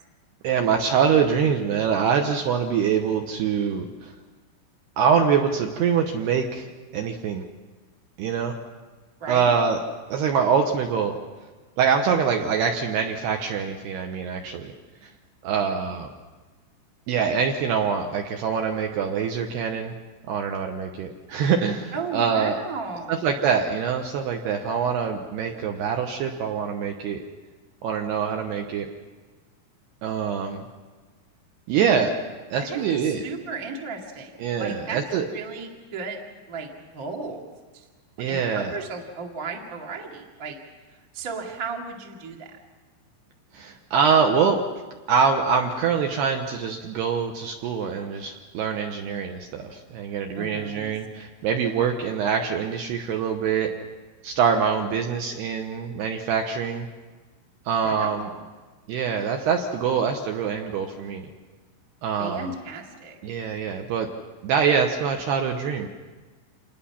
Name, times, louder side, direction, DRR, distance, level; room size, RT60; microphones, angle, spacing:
voice 1, 0.4-4.1 5.0-6.7 6.9-7.5 8.2-8.6 9.3-9.8 10.1-11.2 11.8-14.7 15.0-15.1 15.4-16.1 17.1-20.0 20.3-22.6 23.1-27.2 27.8-28.9 30.0-30.7 31.7-32.1 32.5-33.2 34.4-35.3 38.2-38.7 43.5-44.6 45.1-53.7 54.2-56.9 57.7-58.3 58.9-61.3 62.0-62.5 63.2-64.1 64.4-65.9, right 6 dB, 80° right, 4 dB, 2.5 m, -24 dB
voice 2, 9.2-9.5 21.9-23.1 32.6-37.5 37.7-37.9 38.2-40.6 40.9-42.5 50.3-50.9 57.8-58.3 62.2-63.2, right 4 dB, 60° right, 0 dB, 0.9 m, -35 dB
27.5 x 20.0 x 5.8 m, 1.3 s
omnidirectional pair, 5.9 m